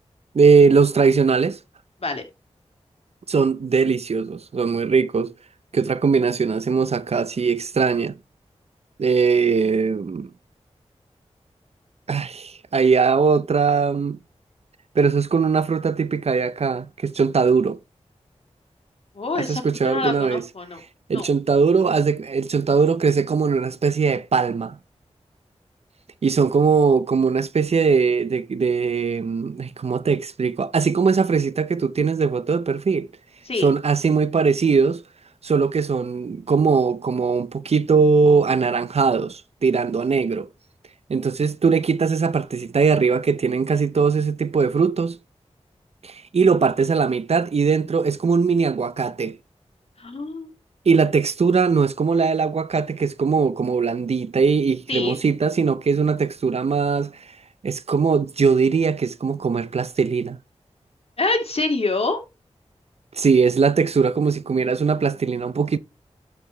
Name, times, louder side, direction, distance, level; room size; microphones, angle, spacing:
voice 1, 0.3-1.6 3.3-5.3 5.7-8.2 9.0-10.3 12.1-14.2 15.0-17.8 19.4-20.4 21.1-24.8 26.2-33.1 33.6-35.0 35.4-40.5 41.1-45.2 46.0-49.4 50.9-57.3 57.6-60.4 63.1-65.8, right 5 dB, 60° right, 0.5 m, -20 dB
voice 2, 19.1-20.8 21.1-21.3 33.5-33.7 50.0-50.5 54.9-55.2 61.2-62.2, left 3 dB, 55° left, 2.4 m, -26 dB
12.0 x 5.1 x 3.3 m
wide cardioid pair, 55°, 12 cm